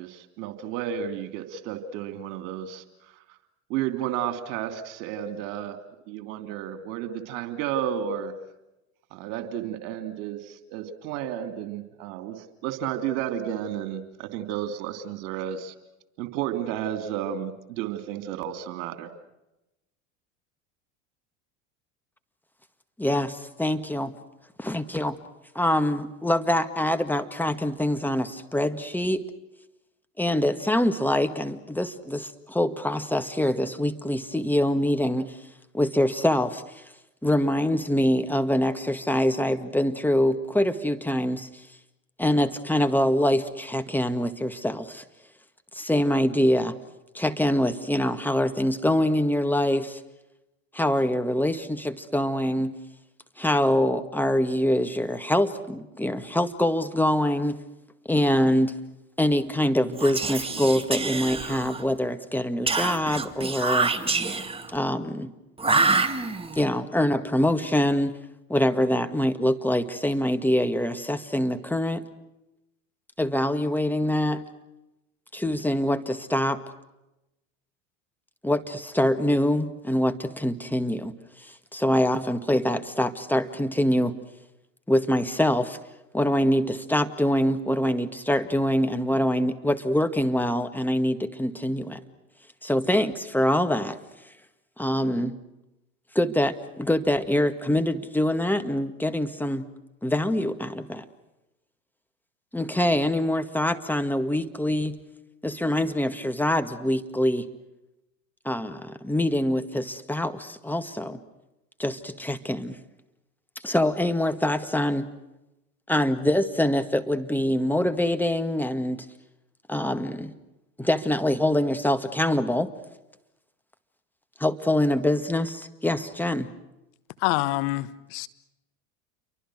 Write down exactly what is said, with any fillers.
just melt away, or you get stuck doing one of those weird one-off tasks, and uh, you wonder, where did the time go, or uh, that didn't end as as planned, and uh, let's let's not do that again. And I think those lessons are as important as um, doing the things that also matter. Yes, thank you. Thank you. Um, love that ad about tracking things on a spreadsheet. And it sounds like, and this, this whole process here, this weekly C E O meeting with yourself, reminds me of an exercise I've been through quite a few times. And it's kind of a life check-in with yourself. Same idea. Check in with, you know, how are things going in your life? How are your relationships going? How are you, is your health, your health goals going? And any kind of business goals that you might have, whether it's get a new job or, um, you know, earn a promotion, whatever that might look like. Same idea. You're assessing the current, evaluating that, choosing what to stop, what to start new, and what to continue. So I often play that stop, start, continue with myself. What do I need to stop doing? What do I need to start doing? And what do I what's working well, and I need to continue it. So thanks for all that. Um, good that good that you're committed to doing that and getting some value out of it. Okay, any more thoughts on the weekly? This reminds me of Shirzad's weekly uh, meeting with his spouse also, just to check in. So any more thoughts on on this, and if it would be motivating and um, definitely holding yourself accountable, helpful in a business? Yes, Jen. Um,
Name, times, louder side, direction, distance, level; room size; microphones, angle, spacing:
voice 1, 0.0-3.4 3.7-5.8 6.1-8.3 9.1-15.7 16.2-19.1, right 10 dB, 65° right, 3.1 m, -32 dB
voice 2, 23.0-24.1 24.6-25.2 25.6-29.2 30.2-35.4 35.7-36.8 37.2-41.5 42.2-45.0 45.7-46.8 47.1-50.0 50.7-52.7 53.4-57.6 58.1-58.7 59.2-63.9 64.7-65.3 66.6-68.2 68.5-72.1 73.2-74.4 75.3-76.6 78.4-81.1 81.4-84.2 84.9-85.8 86.1-92.0 92.6-94.0 94.8-95.4 96.2-99.7 100.0-101.0 102.5-105.0 105.4-107.5 108.5-111.2 111.8-112.8 113.6-115.1 115.9-119.1 119.7-120.3 120.8-122.7 124.4-126.5, left 1 dB, 5° left, 2.0 m, -24 dB
Whispering, 59.9-61.9 62.7-64.7 65.6-66.6, right 3 dB, 15° right, 2.1 m, -26 dB
voice 3, 127.2-128.3, left 18 dB, 65° left, 1.4 m, -26 dB
29.5 x 24.0 x 6.3 m
hypercardioid pair, 85°, 40 cm